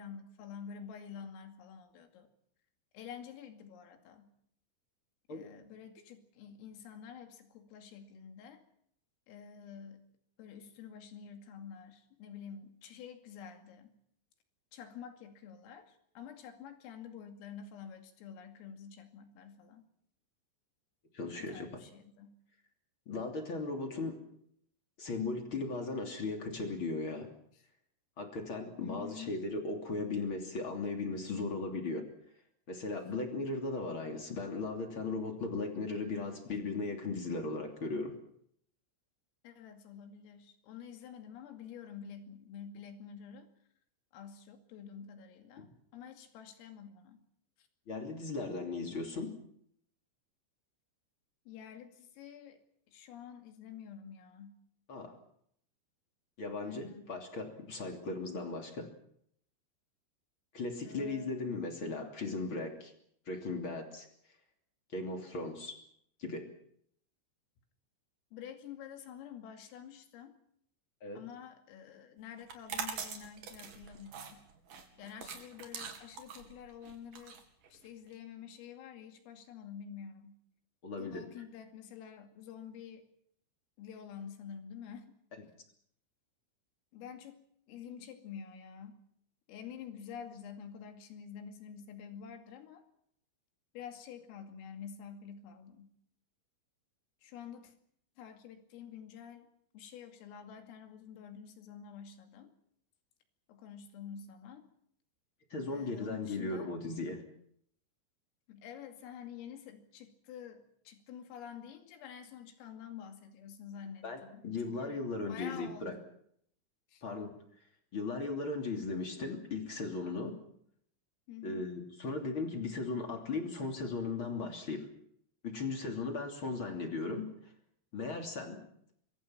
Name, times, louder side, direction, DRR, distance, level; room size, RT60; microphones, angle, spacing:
voice 1, 0.0-2.3 2.9-4.3 5.3-8.6 9.3-10.1 10.4-13.9 14.7-19.8 21.4-22.4 28.8-29.4 39.4-43.5 44.1-45.7 45.9-47.3 47.6-47.7 51.5-52.6 52.9-54.6 56.6-57.0 60.9-61.5 68.3-70.4 71.2-74.4 75.0-77.4 77.7-80.4 81.0-83.0 83.8-85.1 86.9-89.0 89.5-92.8 93.8-95.9 97.2-97.7 98.2-102.5 103.5-104.7 105.7-106.7 108.5-115.0 115.3-116.0 116.9-117.0 121.3-121.7, left 8 dB, 90° left, 6 dB, 5.1 m, -48 dB
voice 2, 21.1-21.7 23.1-24.2 25.0-27.3 28.2-32.0 32.7-38.2 45.6-45.7 47.9-49.4 54.9-55.2 56.4-58.9 60.5-62.9 63.3-64.1 64.9-65.8 66.2-66.5 71.0-71.2 80.8-81.3 105.5-107.2 114.0-115.9 117.0-117.3 117.9-120.4 121.4-124.9 125.4-127.3 127.9-128.7, left 3 dB, 30° left, 3 dB, 2.8 m, -37 dB
sound 1, 72.4-78.1, right 6 dB, 50° right, 3.7 m, -43 dB
26.0 x 23.0 x 5.9 m, 0.69 s
omnidirectional pair, 5.8 m